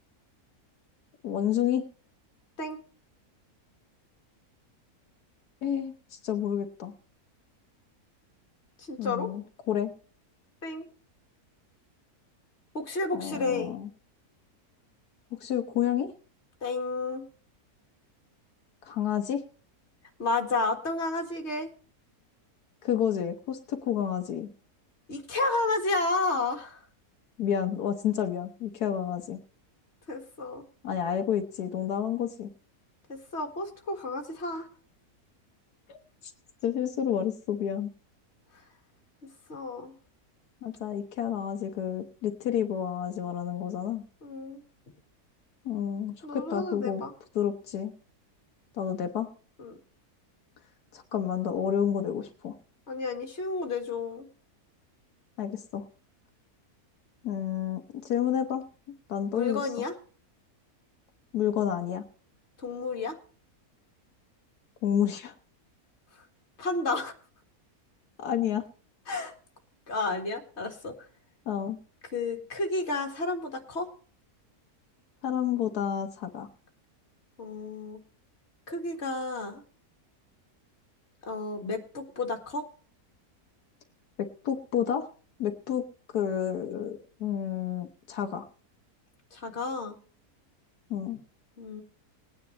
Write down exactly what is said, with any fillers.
원숭이? 땡. 에, 진짜 모르겠다. 진짜로? 음, 고래? 땡. 복실복실해. 어, 혹시 고양이? 땡. 강아지? 맞아. 어떤 강아지게? 그거지. 코스트코 강아지. 이케아 강아지야. 미안. 와, 진짜 미안. 이케아 강아지. 됐어. 아니, 알고 있지. 농담한 거지. 됐어. 코스트코 강아지 사. 진짜 실수로 말했어. 미안. 됐어. 맞아. 이케아 강아지 그 리트리버 강아지 말하는 거잖아. 응. 음, 너도 좋겠다. 하나 그거 내봐. 부드럽지. 나도 내봐? 응. 잠깐만. 나 어려운 거 내고 싶어. 아니, 아니, 쉬운 거 내줘. 알겠어. 음, 질문해봐. 난 떠올렸어. 물건이야? 물건 아니야. 동물이야? 동물이야. 판다. 아니야. 아, 아니야? 알았어. 어, 그 크기가 사람보다 커? 사람보다 작아. 어, 크기가 어, 맥북보다 커? 맥북보다? 맥북 그, 음, 작아. 작아. 음, 음,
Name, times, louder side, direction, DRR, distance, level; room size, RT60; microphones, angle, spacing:
voice 1, 1.2-1.8 5.6-6.9 9.0-9.9 13.1-13.9 15.4-16.1 18.8-19.4 22.8-24.5 27.4-29.4 30.8-32.5 35.9-36.3 36.6-37.9 40.6-44.0 45.6-47.0 47.3-47.9 48.8-49.3 50.9-52.5 55.4-55.8 57.2-58.6 59.1-59.6 61.3-62.0 64.8-65.3 68.2-68.6 71.5-71.8 75.2-76.5 84.4-85.1 85.4-85.8 86.1-88.5 90.9-91.2, left 9 dB, 85° left, 5 dB, 1.5 m, -30 dB
voice 2, 8.8-9.3 10.6-10.9 12.7-13.8 16.6-17.3 20.2-21.7 25.1-26.8 30.1-30.6 33.1-34.7 39.5-39.9 44.2-44.6 46.2-47.1 49.6-49.8 52.9-54.3 59.3-59.9 62.6-63.1 66.6-67.1 69.1-69.3 69.9-70.9 72.1-73.9 77.4-78.0 78.7-79.6 81.2-82.6 89.3-89.9 91.6-91.8, left 3 dB, 45° left, 2 dB, 2.1 m, -31 dB
20.0 x 9.5 x 3.1 m, 0.41 s
omnidirectional pair, 1.6 m